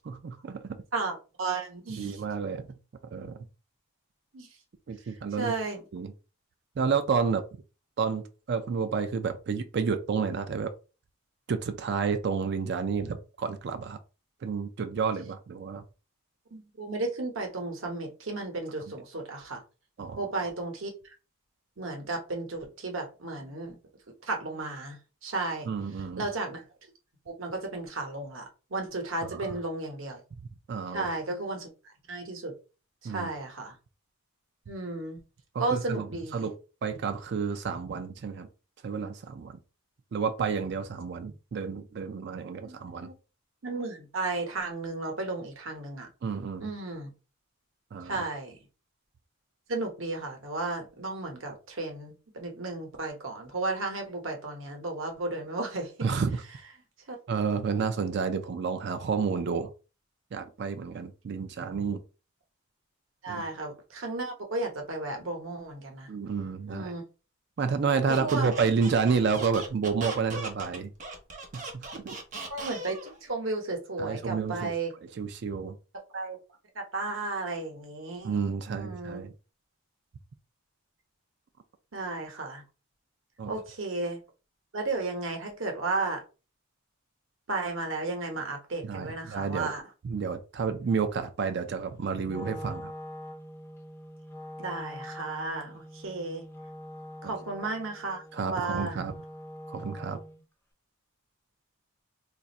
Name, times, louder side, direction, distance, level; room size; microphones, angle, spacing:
voice 1, 0.0-0.8 2.0-2.7 3.1-3.4 4.9-5.5 5.9-6.1 6.8-7.4 8.0-10.7 11.5-14.0 14.4-15.8 20.0-20.3 25.7-26.2 29.2-29.6 30.7-31.1 33.0-33.3 35.5-36.5 36.8-38.5 38.8-39.6 40.1-43.1 46.2-46.7 47.9-48.2 56.0-56.4 57.3-59.7 60.3-62.0 63.3-63.4 66.1-66.9 67.6-70.9 71.5-72.2 74.0-74.7 75.1-75.8 78.2-79.3 83.4-83.5 88.8-89.7 90.0-92.9 97.2-97.3 98.3-99.1 99.7-100.2, right 5 dB, 50° right, 0.4 m, -30 dB
voice 2, 0.9-2.2 4.3-4.5 5.4-5.8 16.5-19.6 20.1-20.9 21.8-23.8 24.2-25.7 26.2-26.7 27.3-28.4 28.7-30.2 30.9-31.7 32.1-32.5 33.0-33.8 34.7-35.2 35.6-36.5 42.6-43.1 43.6-46.1 46.6-47.1 48.0-48.6 49.7-56.1 57.1-57.2 63.2-66.1 66.7-67.0 68.2-68.5 72.5-74.9 76.1-76.4 76.7-78.4 78.7-79.2 81.9-82.6 83.5-84.2 84.7-86.2 87.5-89.8 94.6-96.4 97.2-99.0, right 3 dB, 65° right, 0.9 m, -34 dB
Squeak, 68.1-73.2, right 2 dB, 35° right, 0.8 m, -39 dB
Wind instrument woodwind instrument, 92.2-100.4, left 1 dB, 10° left, 0.4 m, -44 dB
2.5 x 2.4 x 4.1 m
head